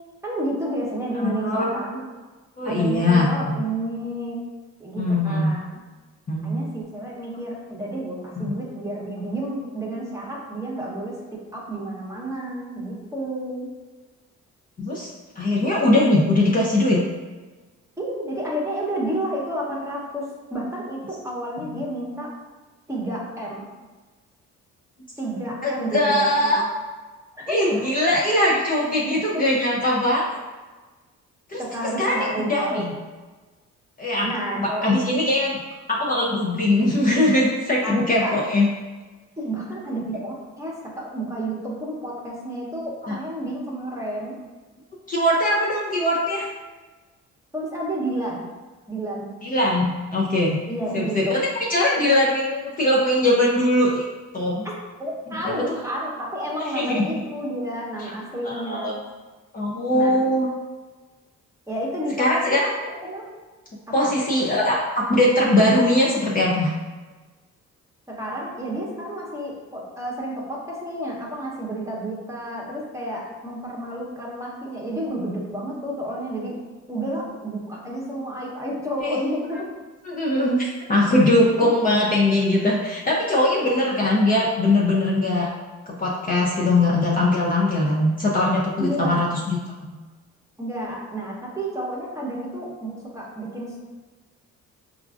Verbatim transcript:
Kan gitu biasanya dibanding Oh, sekarang, oh ada yang iya. cewek ini, kayak gitu Mhm. kan. Makanya si cewek mikir, udah deh gue kasih duit biar dia diem dengan syarat dia nggak boleh speak up di mana-mana gitu. Terus akhirnya udah nih, udah dikasih duit. Ih, jadi akhirnya ya udah deal lah itu delapan ratus. Bahkan itu awalnya dia minta tiga M. tiga M dia Astaga. minta. Ih, gila, ih hari cowok kayak gitu gak nyangka banget. Terus Sekali sekarang nih nggak udah nih. mau. Ya, Nah, mbak, cowok abis ini kayak aku bakal googling saking ada keponya. ih, bahkan ada di podcast, kata buka YouTube pun podcastnya itu Nah, trending kemarin. keywordnya apa dong keywordnya? Tulis aja Dilan. Dilan. Dilan. Oke. Iya, di Sip-sip. YouTube. Nanti bicara Dilan film yang zaman dulu itu. Tahu kan, tapi emang namanya itu dia nama aslinya. Oh. Nah, ya itu di sekarang sana sekarang apa? posisi uh, update terbarunya seperti apa? Sekarang ya dia sekarang masih uh, sering ke podcast nih ya, apa ngasih berita-berita terus kayak mempermalukan lakinya. Ya dia gede banget tuh soalnya, jadi udahlah buka aja semua aib-aib cowoknya. Aku dukung banget yang kayak gitu. Tapi cowoknya bener kan, dia bener-bener gak ke podcast gitu, gak, gak tampil-tampil kan setelah dapet duit delapan ratus juta. Enggak, nah tapi cowoknya kadang itu suka bikin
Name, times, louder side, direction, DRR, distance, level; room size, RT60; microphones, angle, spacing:
voice 1, 0.2-2.0 2.6-4.4 4.8-5.7 6.4-11.2 11.5-13.7 18.0-20.2 20.5-22.3 22.9-23.7 25.2-26.5 27.5-27.8 31.6-32.9 34.2-34.9 37.8-38.4 39.4-44.4 47.5-48.5 48.9-49.3 50.7-51.4 55.0-59.0 59.9-60.1 61.7-63.3 64.0-64.1 68.1-76.5 76.9-79.7 81.6-81.7 88.8-89.2 90.6-93.8, right 1 dB, 10° right, -4 dB, 0.9 m, -30 dB
voice 2, 1.2-1.8 2.6-3.5 5.0-5.5 6.3-6.6 14.8-15.1 15.4-17.0 21.7-21.8 25.6-26.6 27.5-30.3 31.5-31.6 32.0-32.9 34.0-34.3 34.6-35.6 35.9-38.7 43.0-43.1 45.1-46.5 49.4-50.6 50.9-54.0 54.3-54.7 55.4-55.7 56.7-57.0 58.5-58.9 59.5-60.5 62.2-62.7 63.9-66.7 79.0-79.2 80.0-85.5 85.9-89.9, left 1 dB, 30° left, -4 dB, 0.6 m, -21 dB
4.6 x 2.5 x 2.4 m, 1.3 s
cardioid pair, 90°, 30 cm